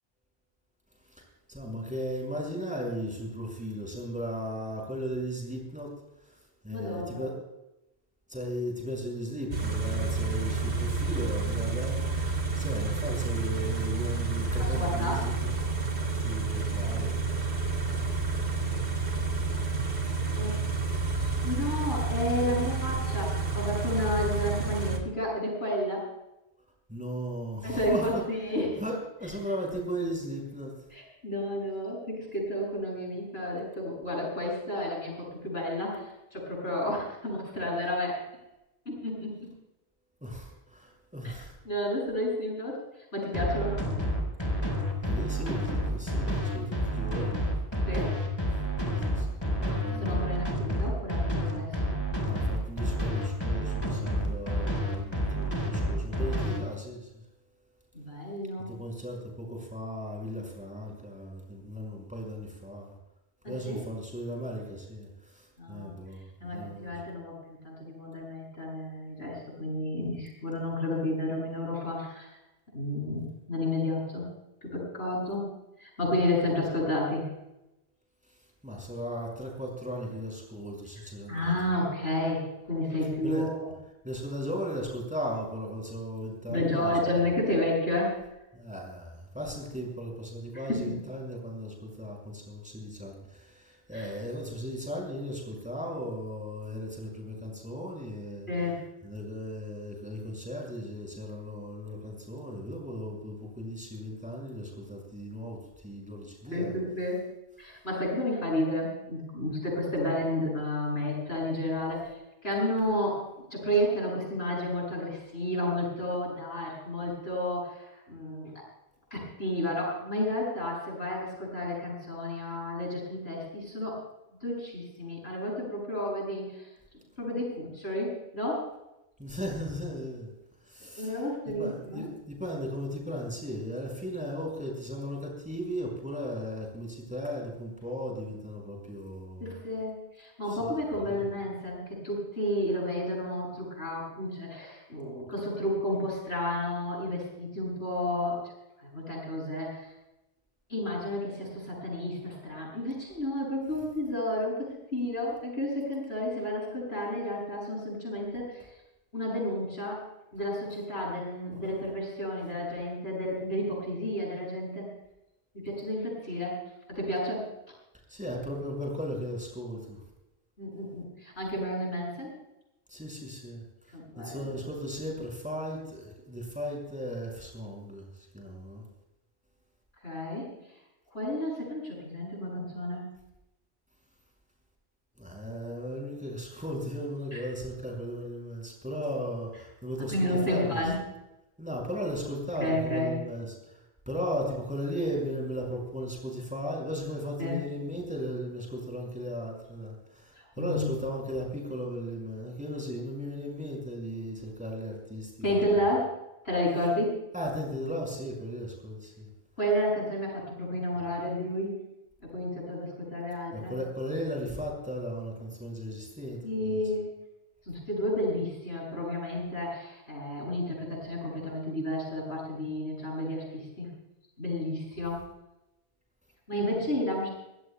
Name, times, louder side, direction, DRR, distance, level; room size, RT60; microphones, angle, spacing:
voice 1, 1.5-5.9 6.3-6.4 6.6-7.4 8.3-15.5 16.0-17.2 26.9-28.2 28.8-30.7 40.2-41.6 45.0-47.5 48.8-50.3 52.2-57.1 58.7-62.9 63.5-66.9 78.6-81.5 83.2-83.5 84.0-86.9 88.5-98.5 99.0-106.8 129.2-130.3 130.6-131.2 131.6-139.6 140.5-141.3 161.5-161.7 168.1-170.0 172.9-178.8 185.2-190.8 191.6-205.8 207.3-209.3 213.5-216.8, equal, 5° right, 0 dB, 5.6 m, -36 dB
voice 2, 6.7-7.2 14.6-15.2 20.3-20.6 21.1-26.1 27.6-28.8 30.9-38.2 38.9-39.5 41.2-41.4 41.6-42.8 43.1-43.8 46.6-46.7 47.9-48.1 49.7-52.0 56.2-56.5 57.9-58.7 63.4-63.8 65.6-66.0 66.4-67.4 67.6-72.4 72.7-74.3 74.6-75.4 75.8-77.3 81.3-83.5 86.5-88.2 90.7-91.0 93.9-94.1 98.5-98.8 106.5-107.2 107.6-113.2 113.5-118.5 119.1-124.0 124.4-126.7 127.2-128.7 131.0-132.0 139.4-148.4 148.8-149.9 150.7-158.7 159.1-160.0 160.3-164.9 165.5-166.6 166.9-167.5 170.6-172.3 173.9-174.6 180.0-180.5 181.1-183.1 187.3-187.4 190.1-191.0 192.6-193.2 197.4-197.6 200.6-200.9 205.4-206.1 206.4-207.2 209.6-211.8 212.2-213.7 216.4-217.1 217.7-223.9 224.4-225.2 226.5-227.3, left 1 dB, 75° left, -3 dB, 8.0 m, -31 dB
Car / Idling, 9.5-25.0, right 4 dB, 85° right, 3.2 m, -30 dB
sound 1, 43.3-56.6, equal, 25° left, 4.4 m, -29 dB
25.5 x 18.0 x 2.2 m, 0.91 s
omnidirectional pair, 1.1 m